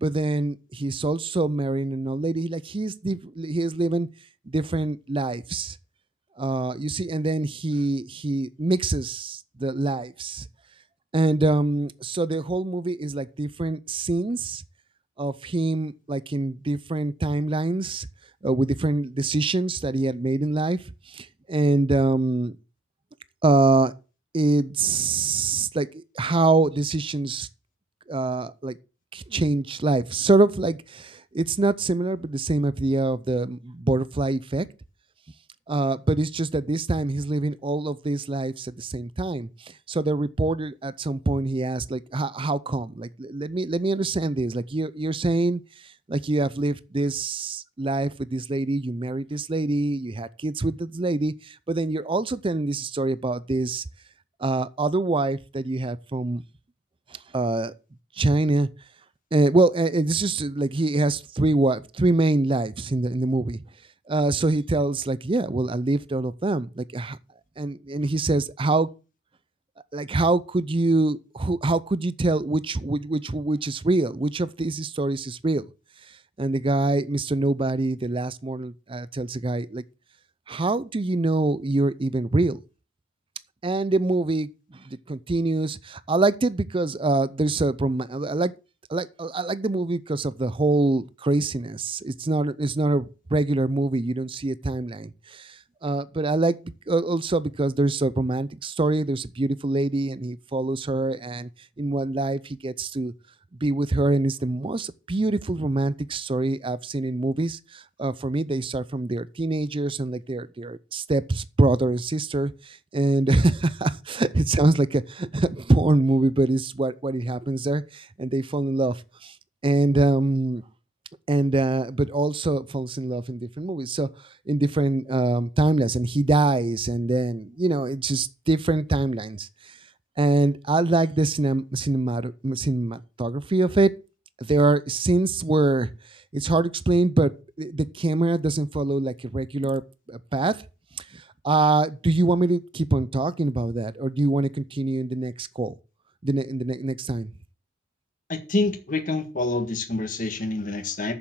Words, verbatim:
but then he's also marrying an old lady. Like he's dif- he's living different lives. Uh, you see, and then he he mixes the lives, and um, so the whole movie is like different scenes of him, like in different timelines uh, with different decisions that he had made in life, and um, uh, it's like how decisions uh, like change life. Sort of like it's not similar, but the same idea of the butterfly effect. Uh, but it's just that this time he's living all of these lives at the same time. So the reporter at some point he asked, like, how come? Like, l- let me let me understand this. Like, you you're saying, like, you have lived this life with this lady, you married this lady, you had kids with this lady, but then you're also telling this story about this uh, other wife that you had from uh, China. Uh, well, uh, uh, this is like he has three wife, three main lives in the in the movie. Uh, so he tells like, yeah, well, I lived all of them. Like, h- and and he says, how, like, how could you, who, how could you tell which which which which is real? Which of these stories is real? And the guy, Mister Nobody, the last mortal, uh, tells the guy like, how do you know you're even real? And the movie it continues. I liked it because uh, there's a rom- I like I like I like the movie because of the whole craziness. It's not it's not a regular movie. You don't see a timeline. Uh, but I like bec- uh, also because there's a romantic story. There's a beautiful lady, and he follows her. And in one life, he gets to be with her, and it's the most beautiful romantic story I've seen in movies. Uh, for me, they start from their teenagers and like their their steps brother and sister, and it sounds like a, porn movie, but it's what what it happens there, and they fall in love, and um, and uh, but also falls in love in different movies, so in different um, timelines, and he dies, and then you know it's just different timelines, and I like the cinem- cinemat- cinematography of it. There are scenes where it's hard to explain, but the the camera doesn't follow like a regular uh, path. Uh, do you want me to keep on talking about that, or do you want to continue in the next call, the ne- in the ne- next time? I think we can follow this conversation in the next time.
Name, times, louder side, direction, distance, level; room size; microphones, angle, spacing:
voice 1, 0.0-4.1 4.5-5.8 6.4-10.5 11.1-14.6 15.2-18.1 18.4-22.6 23.4-23.9 24.3-27.5 28.1-28.8 29.1-34.7 35.7-45.6 46.1-53.8 54.4-56.4 57.1-57.7 58.2-58.7 59.3-63.6 64.1-67.2 67.6-68.9 69.9-75.7 76.4-79.8 80.5-82.6 83.6-88.5 88.9-101.5 101.8-103.1 103.6-119.3 119.6-120.6 121.3-124.1 124.5-129.8 130.2-133.9 134.4-137.3 137.6-139.8 140.1-140.6 141.0-145.7 146.2-147.3, right 2 dB, 25° right, 0.5 m, -24 dB
voice 2, 148.3-151.1, left 2 dB, 40° left, 1.6 m, -27 dB
7.1 x 7.0 x 7.8 m
head